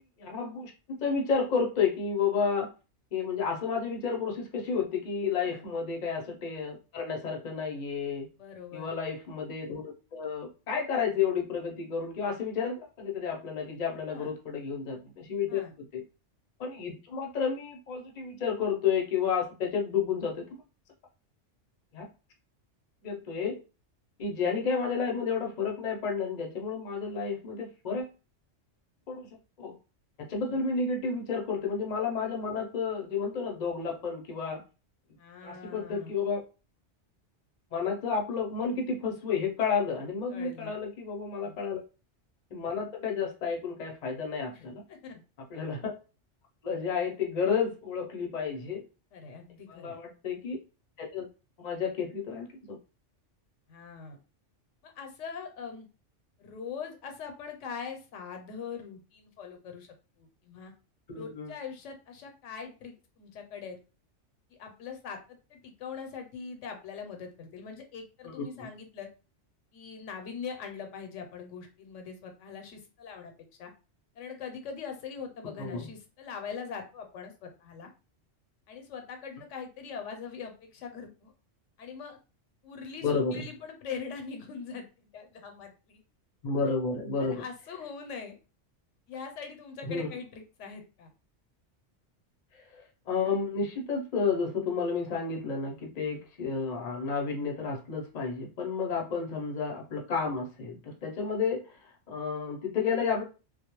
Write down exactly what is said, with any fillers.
ह्या गोष्टींचा विचार करतोय, की बाबा हे म्हणजे असं माझी विचार प्रोसेस कशी होती, की लाईफमध्ये काही असं ते करण्यासारखं नाहीये किंवा बरोबर. लाईफमध्ये थोडंसं काय करायचं एवढी प्रगती करून किंवा असे विचार येतात कधी-कधी आपल्याला, की जे आपल्याला हां, ग्रोथकडे घेऊन जातील, तसे विचार हां. येत होते. पण इथं मात्र मी पॉझिटिव्ह विचार करतोय किंवा असं त्याच्यात डुबून जातोय. तर मग असं का? ह्या देतोय, की ज्याने काही माझ्या लाईफमध्ये एवढा फरक नाही पडला आणि ज्याच्यामुळे माझ्या लाईफमध्ये फरक पडू शकतो. ह्याच्याबद्दल मी निगेटिव्ह विचार करतोय. म्हणजे मला माझ्या मनात अ, जे म्हणतो ना दोघलापण किंवा अशी पद्धत, की हां, बाबा मनाचं आपलं मन किती फसवं हे कळालं आणि मग मी कळलं. कळालं, की बाबा मला कळालं, की मनाचं काही जास्त ऐकून काही फायदा नाही आपल्याला. आपल्याला आपलं जे आहे ते गरज ओळखली पाहिजे खरंय, आणि अगदी मला खरंय. वाटतंय, की त्याच्यात मजा घेतली तर आणखीन सोपं. हां. मग असं अं, रोज असं आपण काय साधं रुटीन फॉलो करू शकतो किंवा हं, हं. रोजच्या आयुष्यात अशा काय ट्रिक्स तुमच्याकडे आहेत, की आपलं सातत्य टिकवण्यासाठी ते आपल्याला मदत करतील? म्हणजे एक तर हं, तुम्ही हं. सांगितलंत, की नाविन्य आणलं पाहिजे आपण गोष्टींमध्ये स्वतःला शिस्त लावण्यापेक्षा. कारण कधी-कधी असंही होतं बघा ना, हो, शिस्त लावायला जातो आपण स्वतःला आणि स्वतःकडनं काहीतरी अवाजवी अपेक्षा करतो आणि मग उरली बरोबर आहे. सुरलेली पण प्रेरणा निघून जाते त्या कामातली. बरोबर आहे, तर बरोबर आहे. असं होऊ नये, यासाठी तुमच्याकडे हं. काही ट्रिक्स आहेत का? अ, निश्चितच अ, जसं तुम्हाला मी सांगितलं ना, की ते एक अ, नाविन्य तर असलंच पाहिजे. पण मग आपण समजा आपलं काम असेल, तर त्याच्यामध्ये अ, तिथे गेलं की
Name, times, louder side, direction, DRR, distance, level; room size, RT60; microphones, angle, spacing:
voice 1, 0.2-2.7 3.1-8.3 8.7-15.6 15.9-16.0 16.6-20.6 21.9-22.0 23.0-23.6 24.2-28.1 29.1-29.8 30.2-34.6 35.4-36.4 37.7-41.8 42.5-44.8 45.5-46.0 46.6-48.8 49.7-50.6 51.0-51.3 51.6-52.8 61.1-61.5 68.2-68.7 75.6-75.9 83.0-83.4 86.4-87.4 89.8-90.1 92.5-103.2, left 5 dB, 45° left, 0 dB, 0.6 m, -31 dB
voice 2, 8.4-8.9 14.1-14.3 15.5-15.7 30.4-30.6 35.2-36.1 40.3-40.7 41.4-41.6 44.5-45.2 49.1-50.0 53.7-54.2 54.8-55.9 56.4-59.9 60.2-60.7 61.1-63.8 64.5-69.1 69.7-73.3 73.6-73.7 74.2-77.9 78.7-81.3 81.8-82.2 82.6-86.0 87.3-88.4 89.1-91.1 98.9-99.0, left 6 dB, 85° left, 5 dB, 0.9 m, -42 dB
2.3 x 2.0 x 2.9 m, 0.32 s
omnidirectional pair, 1.2 m